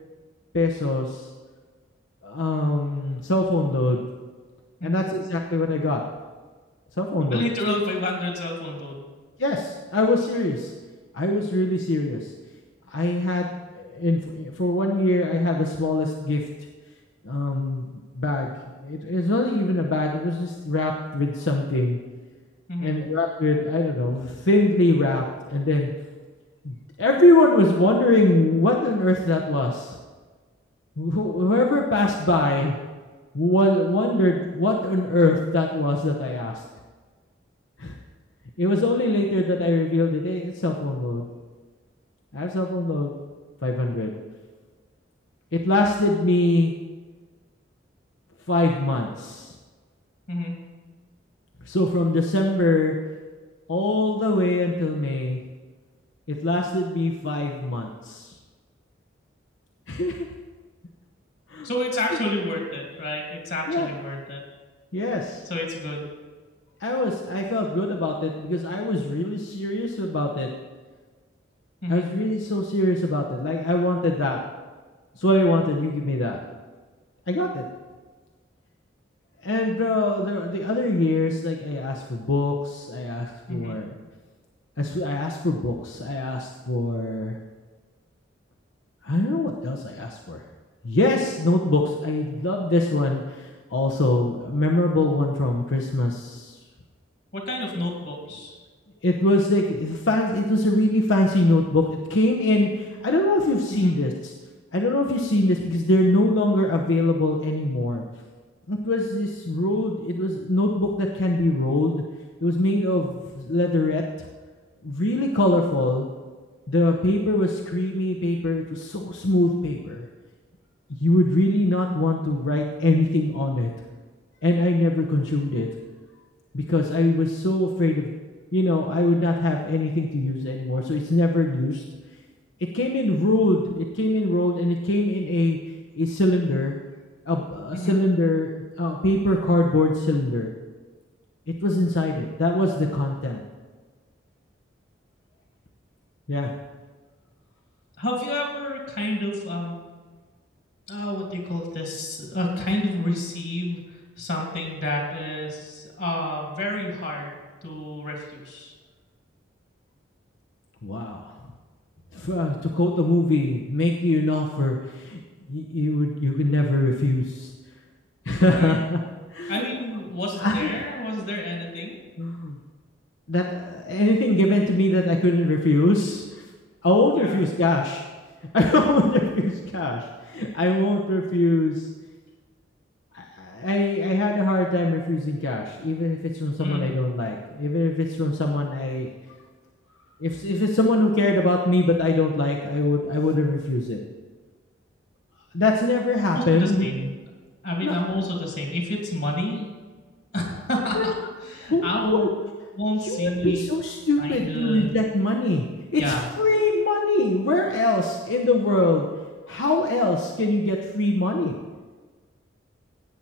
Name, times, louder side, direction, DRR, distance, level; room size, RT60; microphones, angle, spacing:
voice 1, 0.5-1.3 2.2-4.0 4.8-6.0 7.0-7.4 9.4-10.7 11.1-12.3 12.9-16.4 17.2-17.8 18.1-18.5 18.8-22.0 22.8-25.9 26.6-30.0 31.0-32.7 33.3-36.6 37.8-38.0 38.6-41.3 42.3-43.2 43.6-44.1 45.5-46.7 48.5-49.5 51.6-52.9 53.7-55.4 56.3-58.3 59.9-60.3 61.5-61.7 63.7-63.9 64.9-65.4 66.8-70.5 71.9-74.4 75.2-76.4 77.3-77.6 79.4-83.9 84.8-87.4 89.0-90.4 90.8-96.6 99.0-104.3 104.7-108.0 108.7-112.0 112.4-114.3 114.8-116.0 116.7-120.1 121.0-123.7 124.4-125.7 126.5-128.1 128.5-131.8 132.7-135.6 135.9-136.8 137.3-138.5 138.8-140.5 141.6-143.4 146.3-146.5 160.8-161.3 162.1-165.2 165.5-167.5 168.2-169.0 169.3-169.6 170.4-170.7 172.2-172.6 173.3-176.4 176.8-178.0 178.5-181.9 183.1-189.1 190.2-194.0 195.5-196.9 197.8-198.0 200.9-201.1 201.6-202.3 203.0-205.7 205.9-206.0 206.4-209.1 209.5-211.5, left 2 dB, 85° left, 1 dB, 1.0 m, -23 dB
voice 2, 7.3-9.0 22.7-23.0 50.3-50.5 61.6-64.4 65.5-66.1 71.8-72.1 83.5-83.8 97.3-98.6 103.7-103.9 137.7-138.0 148.0-149.8 150.9-158.7 168.4-168.8 169.5-172.0 177.1-177.4 186.6-186.8 196.3-197.1 197.6-199.7 200.3-201.1 201.4-202.3 202.8-203.7 204.2-204.9 205.9-206.3, left 1 dB, 55° left, 0 dB, 2.4 m, -29 dB
17.0 x 8.9 x 4.3 m, 1.4 s
head